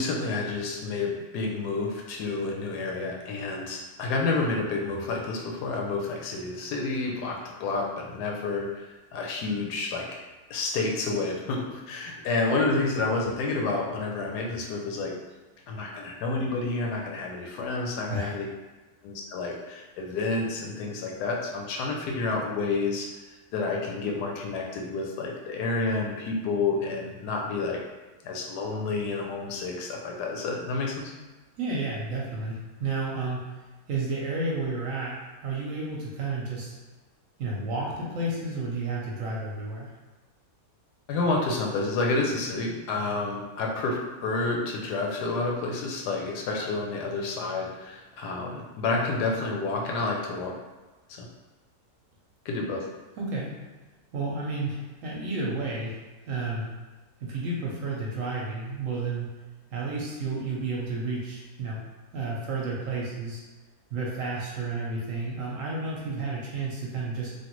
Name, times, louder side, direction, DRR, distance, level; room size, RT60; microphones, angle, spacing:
voice 1, 0.0-10.1 10.5-15.1 15.7-18.5 19.0-23.1 23.5-27.8 28.2-31.1 41.1-50.5 51.1-51.3 52.4-52.9, left 3 dB, 90° left, 0 dB, 1.2 m, -29 dB
voice 2, 31.6-33.4 33.9-35.1 35.4-36.7 37.4-39.9 53.2-53.5 54.1-55.9 56.3-56.7 57.2-59.3 59.7-61.8 62.1-63.4 63.9-67.3, right 3 dB, 65° right, -4 dB, 0.9 m, -31 dB
3.2 x 2.4 x 2.9 m, 1.2 s
omnidirectional pair, 1.7 m